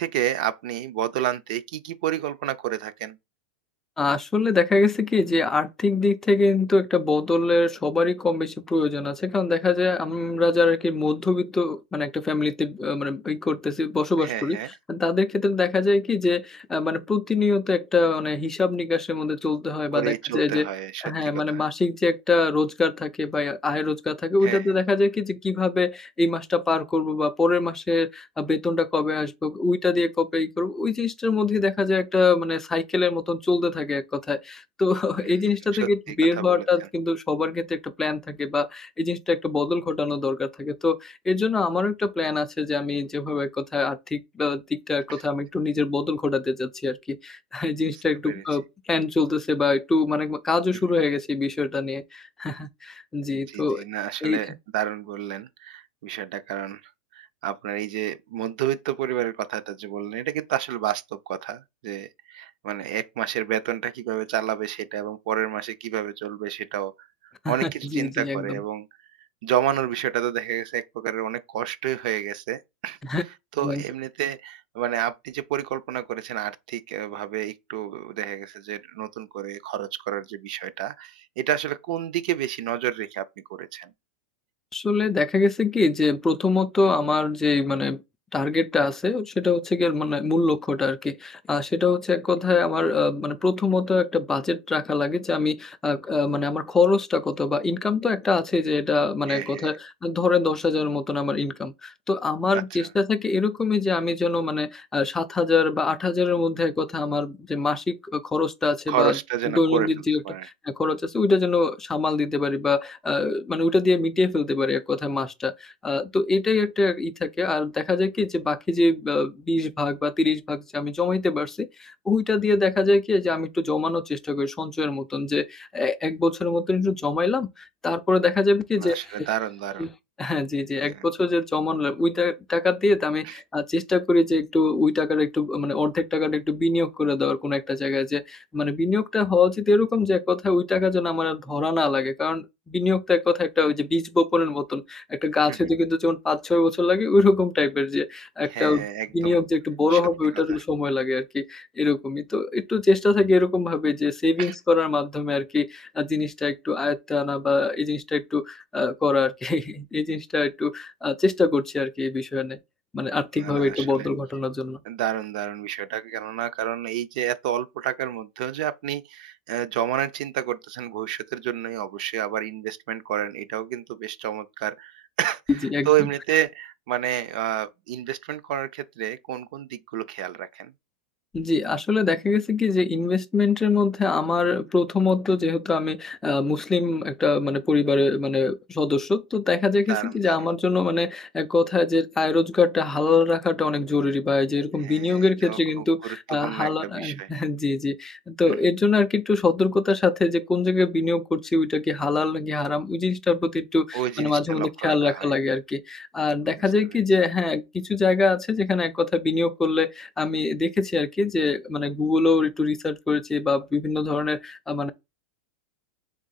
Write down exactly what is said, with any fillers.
থেকে আপনি বদল আনতে কি, কি পরিকল্পনা করে থাকেন? আসলে দেখা গেছে কি যে আর্থিক দিক থেকে কিন্তু একটা বদলের সবারই কম বেশি প্রয়োজন আছে। কারণ দেখা যায় আমরা যারা আরকি মধ্যবিত্ত মানে একটা ফ্যামিলিতে আ মানে ই করতেছি বসবাস হ্যাঁ, করি। হ্যাঁ। তাদের ক্ষেত্রে দেখা যায় কি যে আ মানে প্রতিনিয়ত একটা মানে হিসাব নিকাশের মধ্যে চলতে হয় বা করেই দেখা যায় চলতে যে হয়, সত্যি হ্যাঁ, মানে কথা। মাসিক যে একটা রোজগার থাকে বা আয় রোজগার থাকে হ্যাঁ, ওইটাতে হ্যাঁ। দেখা যায় কি যে কিভাবে এই মাসটা পার করব বা পরের মাসের আ বেতনটা কবে আসবে, ওইটা দিয়ে কবে ই করব। ওই জিনিসটার মধ্যেই দেখা যায় একটা মানে সাইকেলের মতন চলতে থাকে এক কথায়। তো এই হুম, জিনিসটা থেকে সত্যি বের কথা হওয়াটা বলেছেন। কিন্তু সবার ক্ষেত্রে একটা প্ল্যান থাকে বা এই জিনিসটা একটা বদল ঘটানো দরকার থাকে। তো এর জন্য আমারও একটা প্ল্যান আছে যে আমি যেভাবে এক কথায় আর্থিক আ দিকটা এক কথায় আমি একটু নিজের বদল ঘটাতে চাচ্ছি আরকি। এই জিনিসটা বুঝতে একটু আ পেরেছি। প্ল্যান চলতেছে বা একটু মানে কাজও শুরু হয়ে গেছে এই বিষয়টা নিয়ে। জি, জি, তো জি। না এই আসলে দারুণ বললেন বিষয়টা। কারণ আপনার এই যে মধ্যবিত্ত পরিবারের কথাটা যে বললেন, এটা কিন্তু আসলে বাস্তব কথা। যে মানে এক মাসের বেতনটা কিভাবে চালাবে সেটা এবং পরের মাসে কিভাবে চলবে সেটাও অনেক কিছু জি, জি, চিন্তা করে একদম। এবং জমানোর বিষয়টা তো দেখা গেছে এক প্রকারের অনেক কষ্টই হয়ে গেছে। তো একদম। এমনিতে মানে আপনি যে পরিকল্পনা করেছেন আর্থিক আ ভাবে একটু দেখা গেছে যে নতুন করে খরচ করার যে বিষয়টা, এটা আসলে কোন দিকে বেশি নজর রেখে আপনি করেছেন? আসলে দেখা গেছে কি যে প্রথমত আমার যেই মানে টার্গেটটা আছে সেটা হচ্ছে গিয়ে মানে মূল লক্ষ্যটা আরকি। আ সেটা হচ্ছে এক কথায় আমার আ মানে প্রথমত একটা বাজেট রাখা লাগে যে আমি আ আ মানে আমার খরচটা কত বা ইনকাম তো একটা আছেই যে এটা মানে হ্যাঁ, হ্যাঁ। কথায় ধরেন দশ হাজার এর মতন আমার ইনকাম। তো আমার আচ্ছা। চেষ্টা থাকে এরকমই যে আমি যেন মানে আ সাত হাজার বা আট হাজার এর মধ্যে এক কথায় আমার যে মাসিক আ খরচটা আছে বা খরচটা যেন করে দৈনন্দিন যে ফেলতে একটা পারেন। আ খরচ আছে ওইটা যেন সামাল দিতে পারি বা আ মানে ওইটা দিয়ে মিটিয়ে ফেলতে পারি এক কথায় মাসটা। আ তো এটাই একটা ই থাকে। আর দেখা যায় কি যে বাকি যে বা বিশ ভাগ বা ত্রিশ ভাগ যে আমি জমাইতে পারছি, ওইটা দিয়ে দেখা যায় কি যে আমি একটু জমানোর চেষ্টা করি সঞ্চয়ের মতন যে এ এক বছরের মতন একটু জমাইলাম। তারপরে দেখা যাবে কি না যে আসলে দারুণ, দারুণ। হ্যাঁ, জি, জি। এক হ্যাঁ, বছর যে জমালাম ওই টা টাকা দিয়ে তো আমি আ চেষ্টা করি যে একটু ওই টাকাটা একটু মানে অর্ধেক টাকাটা একটু বিনিয়োগ করে দেওয়ার কোনো একটা জায়গায় যে মানে বিনিয়োগটা হওয়া উচিত এরকম যে এক কথায় ওই টাকা যেন আমার আর ধরা না লাগে। কারণ বিনিয়োগ তো এক কথায় একটা ওই যে বীজ বপনের মতন। একটা গাছ হুম, হুম। হইতে কিন্তু যেমন পাঁচ ছয় বছর লাগে ঐরকম টাইপের যে একটা হ্যাঁ, একদম বিনিয়োগ যে একটু বড় হবে সত্যি কথা। ওইটারও সময় লাগে আরকি এরকমই। তো একটু চেষ্টা থাকে এরকমভাবে যে সেভিংস করার মাধ্যমে আরকি আ জিনিসটা একটু আয়ত্তে আনা বা এই জিনিসটা একটু আ করা আরকি। এই জিনিসটা একটু আ চেষ্টা করছি আরকি এই বিষয় নিয়ে। মানে না, না আর্থিকভাবে একটু আসলে বদল ঘটানোর জন্য। দারুণ, দারুণ বিষয়টা। কেননা কারণ এই যে এত অল্প টাকার মধ্যেও যে আপনি অ্যা জমানোর চিন্তা করতেছেন ভবিষ্যতের জন্যই অবশ্যই আবার ইনভেস্টমেন্ট করেন এটাও কিন্তু বেশ চমৎকার। জি, জি, তো একদম। এমনিতে মানে আ ইনভেস্টমেন্ট করার ক্ষেত্রে কোন, কোন দিকগুলো খেয়াল রাখেন? জি, আসলে দেখা গেছে কি যে ইনভেস্টমেন্ট এর মধ্যে আমার প্রথমত যেহেতু আমি আ মুসলিম একটা মানে পরিবারের মানে সদস্য। তো দেখা যায় গেছে দারুণ, কি যে দারুণ। আমার জন্য মানে এক কথায় যে আয় রোজগারটা হালাল রাখাটা অনেক জরুরি বা এই যে এরকম হ্যাঁ, বিনিয়োগের এটাও ক্ষেত্রে খুব কিন্তু আ গুরুত্বপূর্ণ হালা একটা আ বিষয়। জি, জি। তো হুম, এর জন্য আরকি একটু সতর্কতার সাথে যে কোন জায়গায় বিনিয়োগ করছি ওইটা কি হালাল নাকি হারাম ওই জিনিসটার প্রতি একটু ওই মানে মাঝে জিনিসটা মধ্যে লক্ষ্য খেয়াল রাখা রাখা হয়। লাগে আরকি। আর দেখা বুঝতে যায় কি পেরেছি। যে হ্যাঁ, কিছু জায়গা আছে যেখানে এক কথায় বিনিয়োগ করলে আমি দেখেছি আরকি যে মানে Google এও একটু রিসার্চ করেছি বা বিভিন্ন ধরনের আ মানে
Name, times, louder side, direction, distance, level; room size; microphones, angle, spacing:
voice 1, 0.0-3.2 14.2-14.7 19.9-21.6 24.4-24.7 35.2-35.5 36.1-36.7 45.1-45.2 48.3-48.4 53.3-56.8 57.1-66.9 67.5-68.9 69.4-73.2 73.5-83.2 83.5-83.9 99.3-99.7 102.5-102.9 108.9-109.9 110.2-110.5 128.8-129.8 130.8-131.1 133.2-133.3 145.5-145.7 148.5-149.4 149.9-150.0 150.3-150.6 154.4-154.5 163.3-164.1 164.8-175.4 175.9-180.7 189.9-190.4 194.8-197.3 198.5-198.6 203.9-205.3 206.4-206.6, right 12 dB, 50° right, 0.5 m, -29 dB
voice 2, 4.0-14.6 14.9-20.7 21.0-53.8 54.2-54.4 67.4-68.6 73.1-73.2 73.6-73.8 84.7-88.0 88.3-109.2 109.5-110.2 110.6-129.0 129.8-129.9 130.2-148.8 149.1-162.6 162.9-164.8 175.7-175.9 181.3-214.9, left 3 dB, 5° left, 0.3 m, -24 dB
3.6 x 3.4 x 4.0 m
supercardioid pair, 170°, 6 cm